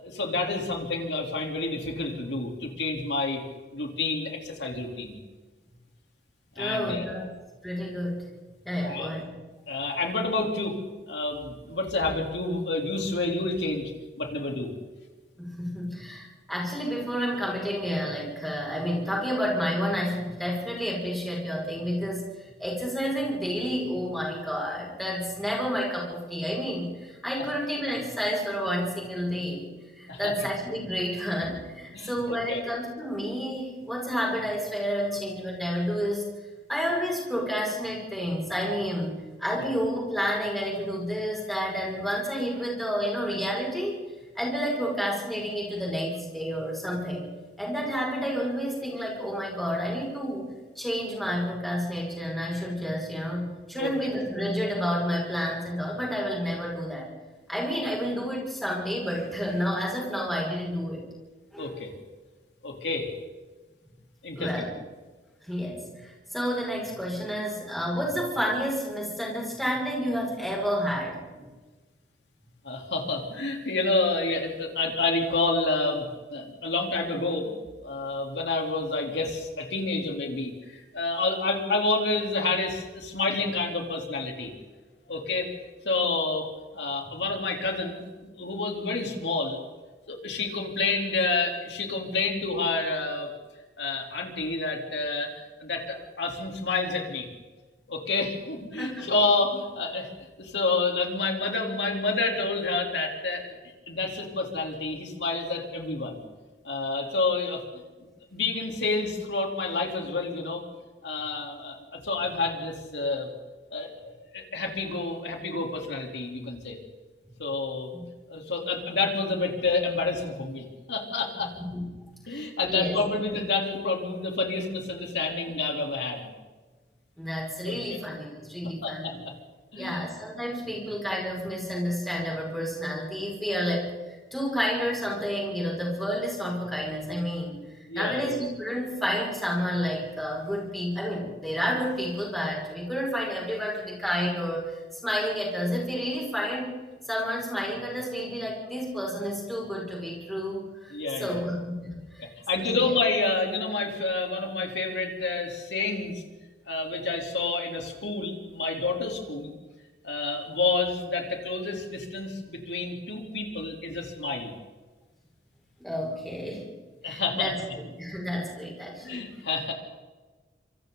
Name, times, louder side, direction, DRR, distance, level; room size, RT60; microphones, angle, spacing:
voice 1, 0.0-3.4 3.7-5.2 6.6-7.3 8.8-9.1 9.7-10.8 11.1-14.7 30.1-30.3 31.9-32.6 39.5-39.6 53.8-53.9 61.6-61.9 62.6-63.1 64.2-64.7 72.6-77.5 77.8-84.5 85.1-85.5 85.8-86.5 86.7-88.0 88.4-89.6 90.1-93.3 93.8-95.3 95.6-97.3 97.9-100.1 100.4-103.6 103.9-106.2 106.6-107.6 108.3-110.6 111.0-113.3 113.7-116.8 117.4-117.9 118.3-121.5 122.3-126.3 127.7-128.0 128.8-129.3 129.7-130.0 137.9-138.4 150.9-151.4 152.2-156.2 156.7-159.5 160.0-164.5 167.0-167.5 169.0-169.7, left 3 dB, 90° left, 1 dB, 3.8 m, -29 dB
voice 2, 6.5-7.3 7.6-8.3 8.6-9.3 15.4-29.7 29.9-36.3 36.7-43.9 44.3-47.3 47.6-50.5 50.7-57.1 57.5-61.0 61.5-61.7 64.4-64.7 65.4-71.5 98.7-99.1 117.9-118.0 121.4-121.9 122.2-123.0 127.2-129.1 129.7-137.6 137.9-146.7 147.1-150.9 151.2-152.9 165.8-166.6 167.1-167.6 168.0-169.2, equal, ahead, -3 dB, 6.1 m, -30 dB
26.5 x 25.5 x 4.1 m, 1.3 s
head